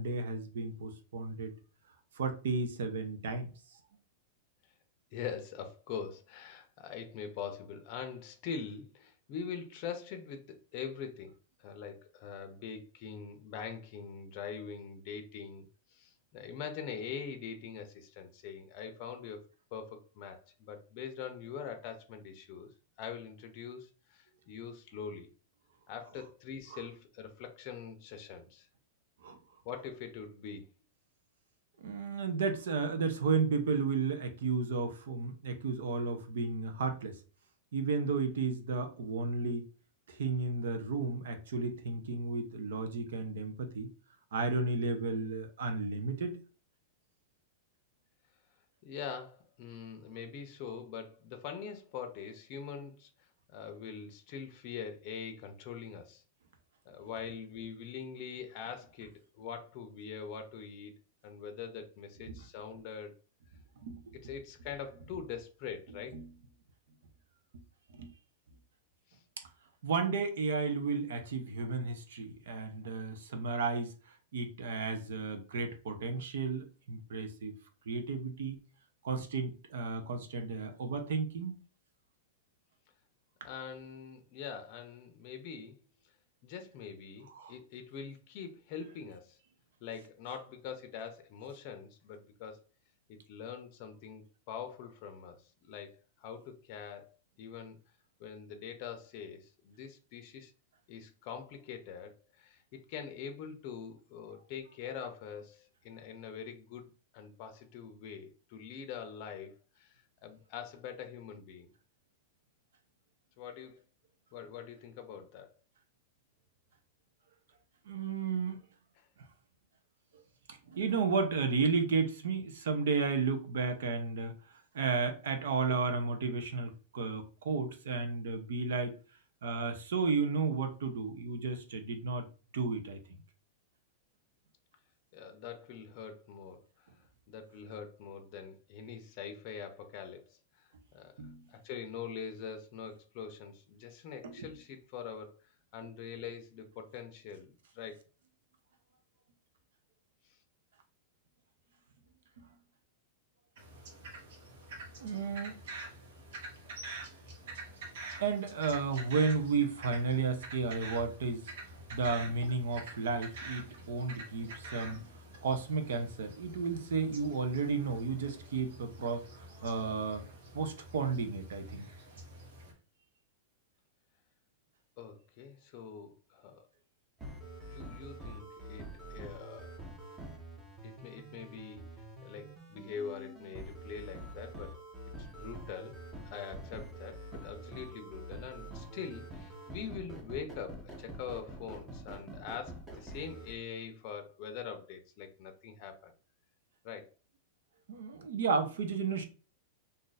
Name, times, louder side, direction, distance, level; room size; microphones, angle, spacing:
voice 1, 0.0-1.5 2.2-3.5 26.7-26.8 29.2-29.4 31.8-37.2 37.7-39.6 40.1-43.9 44.3-46.4 62.3-62.4 63.8-64.2 66.1-66.3 67.5-68.1 69.8-73.9 74.3-77.5 77.9-78.6 79.0-81.6 87.3-87.5 117.9-118.7 120.5-124.3 124.7-129.0 129.4-132.3 132.5-133.0 141.2-141.5 144.2-144.5 152.4-152.5 155.0-155.6 158.2-161.4 161.9-170.2 170.5-171.9 197.9-199.2, right 4 dB, 85° right, 0.7 m, -33 dB
voice 2, 5.1-11.3 11.6-15.7 15.9-19.4 19.7-22.7 23.0-25.3 25.9-28.7 29.6-30.7 48.8-53.1 53.5-56.2 56.9-60.9 61.2-63.2 64.2-66.2 69.1-69.2 83.4-85.8 86.4-89.4 89.8-92.6 93.1-97.8 98.2-100.5 100.9-109.9 110.2-111.7 113.4-113.8 114.3-115.5 119.0-119.1 135.1-136.9 137.3-141.1 141.5-148.0 175.0-176.7 177.7-179.7 180.8-181.8 182.2-184.7 185.2-186.0 186.2-196.1 196.8-197.1, left 7 dB, 35° left, 0.5 m, -44 dB
sound 1, 153.6-172.7, right 2 dB, 60° right, 1.0 m, -47 dB
sound 2, 177.2-193.5, right 1 dB, 5° right, 0.6 m, -46 dB
2.6 x 2.5 x 4.0 m
supercardioid pair, 175°, 0 cm